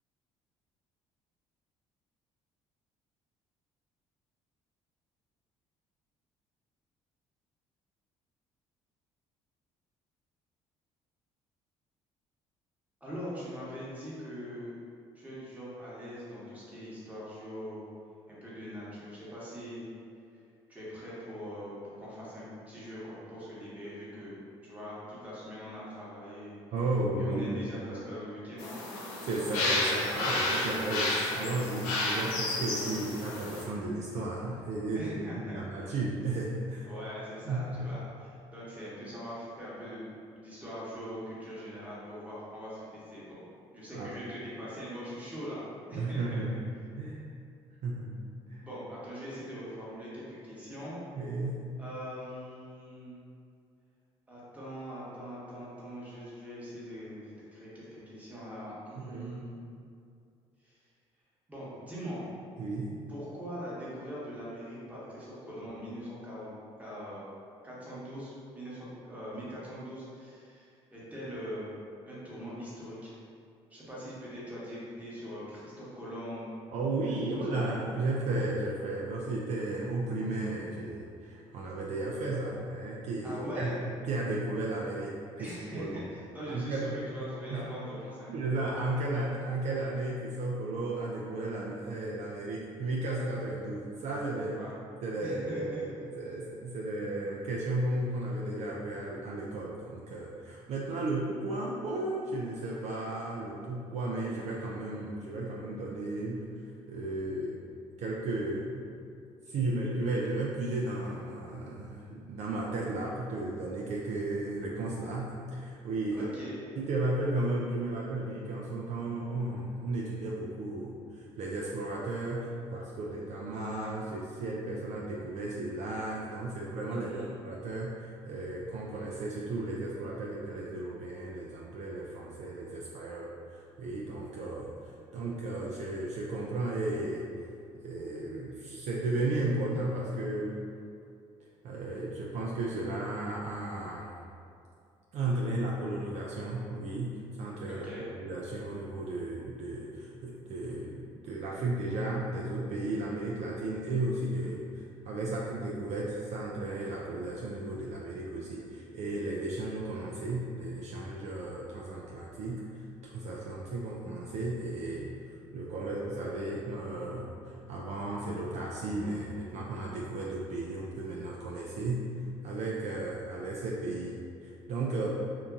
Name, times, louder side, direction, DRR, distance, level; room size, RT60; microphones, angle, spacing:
voice 1, 13.0-14.7 15.1-17.8 18.3-19.9 20.7-26.6 27.2-28.8 34.9-35.9 36.9-43.4 43.7-45.6 45.9-46.4 48.6-51.0 51.8-53.2 54.3-59.6 60.6-60.8 61.5-62.2 63.1-66.5 66.8-67.3 67.6-71.7 72.1-73.2 73.7-76.5 77.3-77.6 83.2-83.8 85.4-88.3 94.5-94.7 95.2-95.8 116.1-116.6 126.9-127.3 147.7-148.1, equal, 10° right, -9 dB, 1.1 m, -42 dB
voice 2, 26.7-27.6 29.2-36.9 37.5-37.9 43.9-44.1 45.9-46.6 47.0-47.2 47.8-48.2 48.5-48.7 51.2-51.6 59.0-59.5 62.6-63.0 76.7-86.0 86.5-87.1 87.5-87.6 88.3-94.7 95.0-106.5 106.9-107.6 108.0-108.9 109.5-116.3 116.8-137.2 137.8-140.6 141.6-144.1 145.1-147.9 148.2-150.9 151.2-174.1 174.4-175.1, right 2 dB, 60° right, -4 dB, 0.4 m, -34 dB
sound 1, 28.6-33.6, left 2 dB, 80° left, 0.5 m, -31 dB
2.8 x 2.4 x 2.4 m, 2.4 s
supercardioid pair, 65°, 13 cm